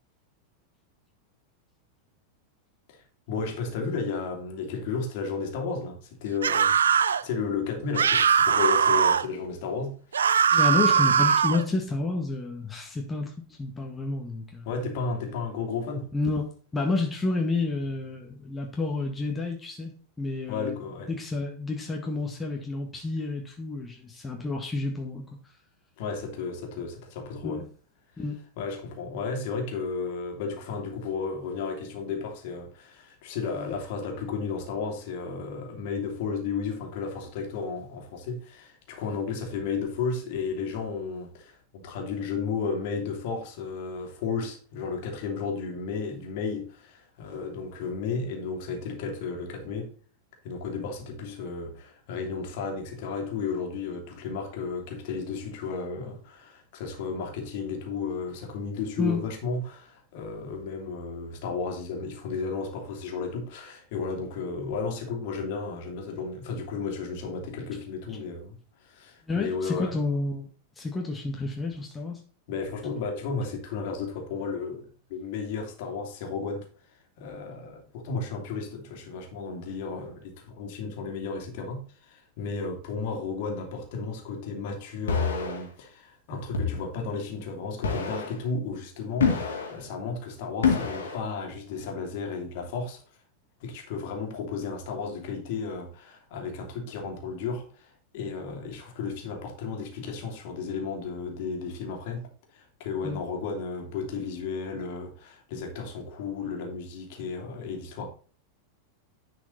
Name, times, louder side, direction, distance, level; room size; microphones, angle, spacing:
voice 1, 2.9-10.3 14.6-16.1 20.5-21.1 26.0-27.6 28.6-49.9 50.4-70.2 72.5-76.7 77.2-93.0 93.6-102.2 102.5-108.1, left 4 dB, 50° left, 2.6 m, -33 dB
sound 1, 6.4-7.2 8.0-9.3 10.1-11.6, right 7 dB, 70° right, 0.4 m, -21 dB
voice 2, 10.5-14.7 16.1-16.4 16.7-19.9 20.2-20.8 21.1-25.2 27.4-27.6 28.2-28.4 59.0-59.2 69.3-70.5 70.8-72.2 103.0-103.2, left 3 dB, 15° left, 1.8 m, -30 dB
sound 2, 85.1-85.6 86.5-86.9 87.8-88.3 89.2-89.7 90.6-91.2, left 5 dB, 65° left, 2.3 m, -26 dB
10.5 x 5.2 x 4.1 m
figure-of-eight pair, 90°, 0 cm